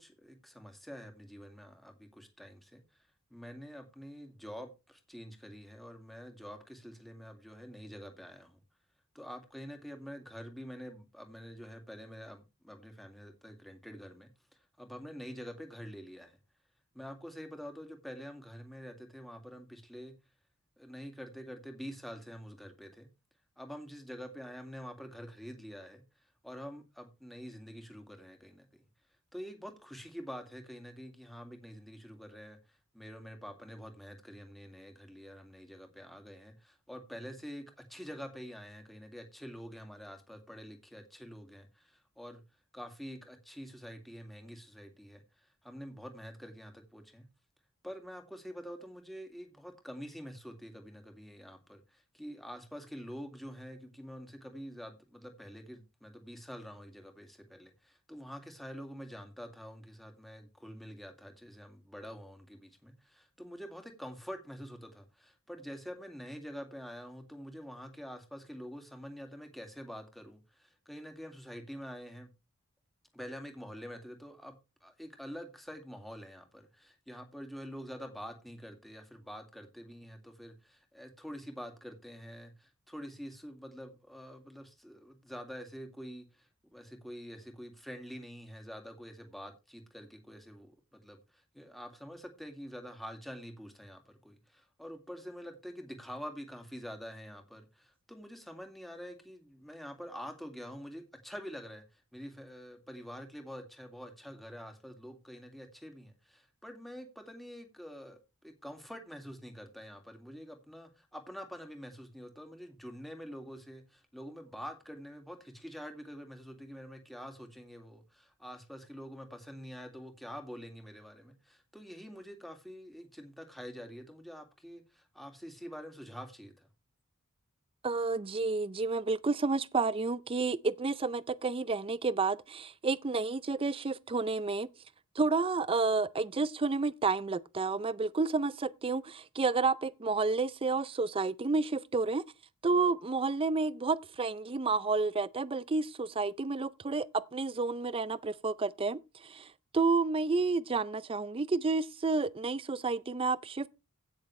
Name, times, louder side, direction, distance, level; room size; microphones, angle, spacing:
voice 1, 0.0-2.8 3.3-8.6 9.1-14.3 14.8-16.4 16.9-20.1 20.8-23.1 23.6-26.0 26.4-28.7 29.3-32.6 32.9-42.4 42.7-47.3 47.8-72.3 73.1-126.7, equal, ahead, 2.1 m, -46 dB
voice 2, 127.8-134.7 135.2-142.2 142.6-149.5 149.7-153.7, right 4 dB, 25° right, 0.4 m, -30 dB
16.5 x 6.4 x 3.2 m
head